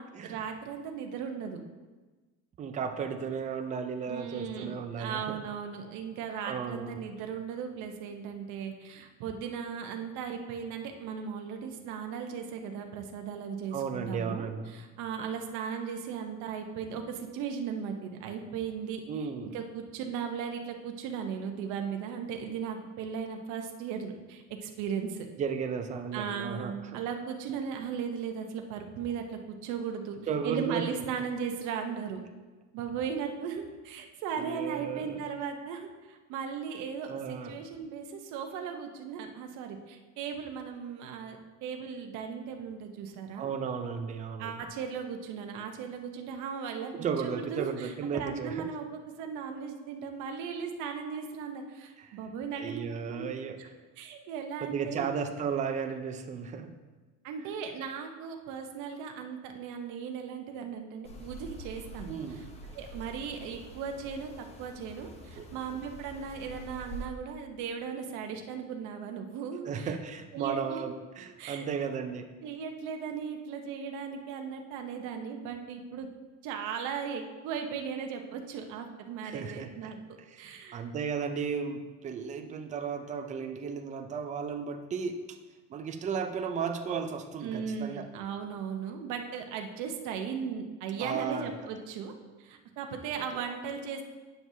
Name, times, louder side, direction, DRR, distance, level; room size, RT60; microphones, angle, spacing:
voice 1, 0.2-1.6 4.1-19.0 19.5-25.3 26.1-30.2 30.4-32.2 32.7-43.5 44.4-46.9 47.2-52.8 53.1-53.3 53.6-53.7 54.0-55.1 57.2-62.2 62.7-64.3 64.6-69.9 70.3-70.8 71.2-71.7 72.4-76.1 76.4-80.0 80.4-80.8 87.4-92.1 92.4-94.0, right 7 dB, 70° right, 4 dB, 0.8 m, -37 dB
voice 2, 2.6-5.4 6.4-7.0 13.7-14.8 19.1-19.6 25.4-27.0 30.3-30.9 34.4-35.2 37.1-37.7 43.4-44.7 46.9-48.7 52.0-52.2 52.5-53.6 54.6-56.8 62.1-62.5 65.4-65.5 69.7-72.3 79.2-79.9 80.3-80.4 80.7-85.2 85.7-88.1 91.0-91.7 93.3-93.5, right 6 dB, 25° right, 6 dB, 0.4 m, -34 dB
sound 1, 61.0-67.0, right 1 dB, 20° left, 0.7 m, -46 dB
9.3 x 6.1 x 2.7 m, 1.3 s
cardioid pair, 160°, 31 cm